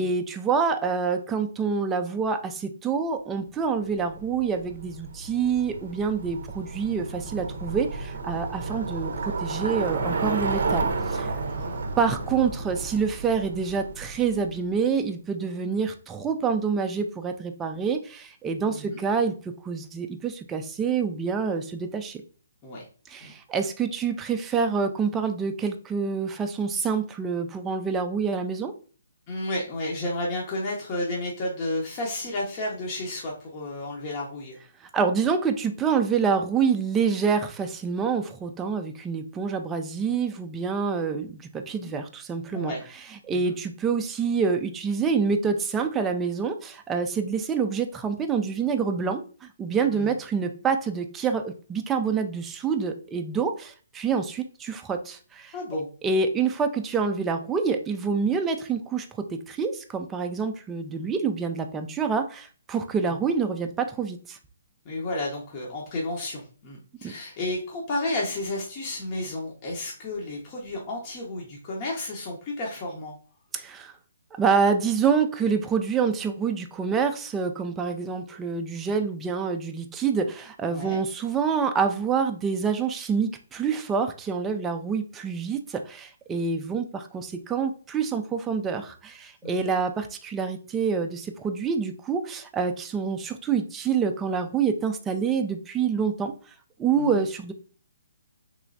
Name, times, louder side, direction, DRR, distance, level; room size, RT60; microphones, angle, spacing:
voice 1, 0.0-11.3 12.0-19.3 19.6-22.2 23.1-28.7 34.9-42.7 43.2-55.5 56.0-59.1 59.3-64.4 67.0-67.1 73.5-73.9 74.4-96.3 96.8-97.5, right 5 dB, 15° right, 5 dB, 0.3 m, -27 dB
Bicycle, 3.9-14.8, right 3 dB, 65° right, 0.5 m, -32 dB
voice 2, 11.4-11.7 18.7-19.0 22.6-22.8 23.2-23.3 29.3-34.6 41.8-41.9 42.5-42.8 43.3-43.6 49.9-50.1 55.5-55.9 64.8-73.1 80.7-81.0 84.8-84.9 89.4-89.7 97.0-97.2, left 1 dB, 30° left, -2 dB, 0.7 m, -32 dB
3.1 x 3.0 x 2.5 m, 0.39 s
hypercardioid pair, 145°, 0 cm